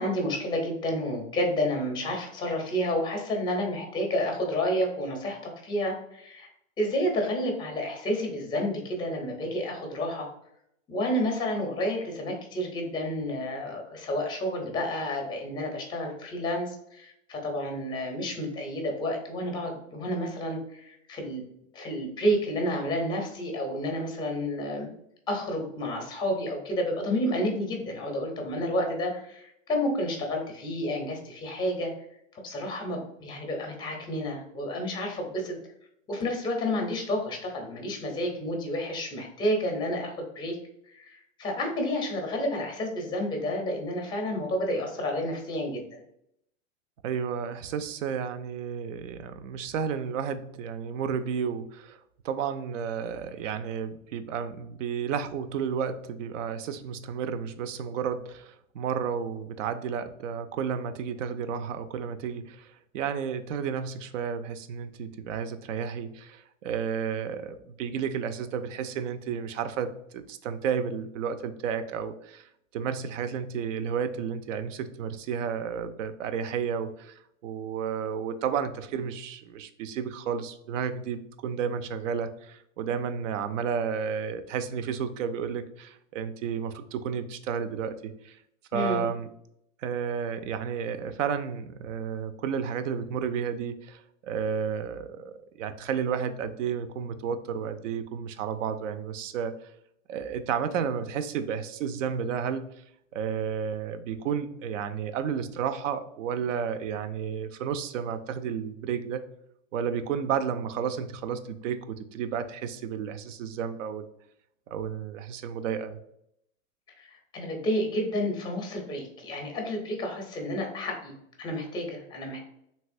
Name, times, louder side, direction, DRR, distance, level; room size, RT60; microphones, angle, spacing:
voice 1, 0.0-6.5 6.8-10.3 10.9-21.4 21.7-24.9 25.3-31.9 32.4-35.6 36.1-40.6 40.9-46.0 88.7-89.1 117.0-121.1 121.4-122.5, equal, 10° left, 2 dB, 0.5 m, -30 dB
voice 2, 47.0-52.0 52.2-72.5 72.7-88.4 88.7-89.3 89.8-99.6 100.1-102.6 103.1-109.2 109.7-114.1 114.7-116.0, right 7 dB, 70° right, 10 dB, 0.5 m, -32 dB
3.2 x 2.8 x 2.5 m, 0.76 s
hypercardioid pair, 125°, 40 cm